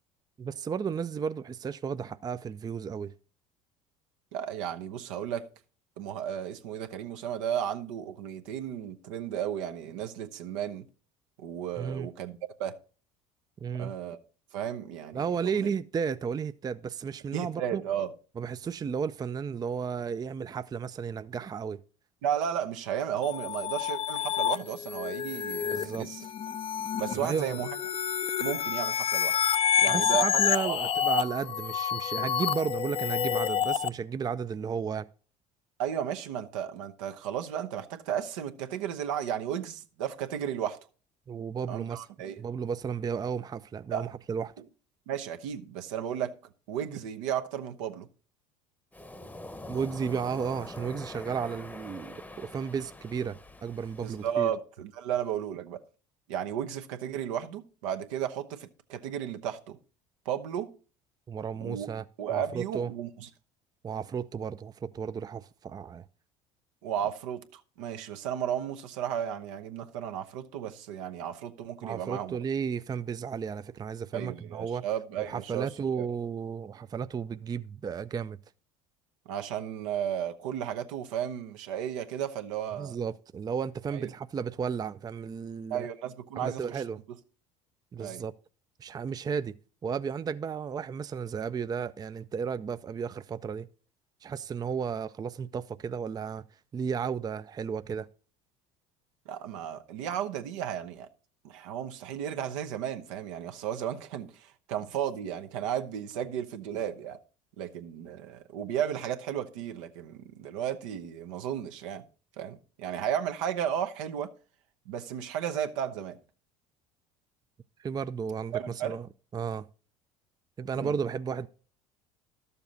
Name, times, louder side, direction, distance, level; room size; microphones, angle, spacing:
voice 1, 0.4-3.1 11.8-12.1 13.6-13.9 15.1-17.8 18.4-21.8 25.7-26.1 27.1-27.6 29.9-35.1 41.3-42.0 42.4-44.5 49.7-54.5 61.3-62.0 62.3-62.9 63.8-66.1 71.8-74.9 75.2-78.4 82.8-85.9 86.4-87.0 87.9-88.3 88.8-89.5 89.8-93.7 94.2-96.4 96.7-98.1 117.8-119.1 119.3-119.7 120.6-121.5, right 6 dB, 25° right, 0.4 m, -33 dB
voice 2, 4.3-5.5 6.0-10.9 11.4-12.8 13.8-14.2 14.5-15.7 17.3-18.1 22.2-26.2 27.0-27.7 28.4-29.4 29.8-30.8 35.8-40.8 41.7-42.4 43.9-44.1 45.1-46.3 46.7-48.1 54.0-55.8 56.3-59.8 60.2-60.7 61.6-61.9 62.2-63.3 66.8-72.4 74.1-75.7 76.0-76.1 79.3-83.0 83.9-84.1 85.7-86.8 88.0-88.2 99.3-101.1 101.4-107.2 107.6-112.0 112.4-114.3 114.9-116.2 118.5-119.0 120.8-120.9, right 9 dB, 75° right, 1.0 m, -34 dB
sound 1, 23.2-33.9, left 9 dB, 35° left, 0.5 m, -29 dB
Waves surf, 48.9-54.4, left 1 dB, 10° left, 0.9 m, -44 dB
12.0 x 7.0 x 4.0 m
hypercardioid pair, 75°, 16 cm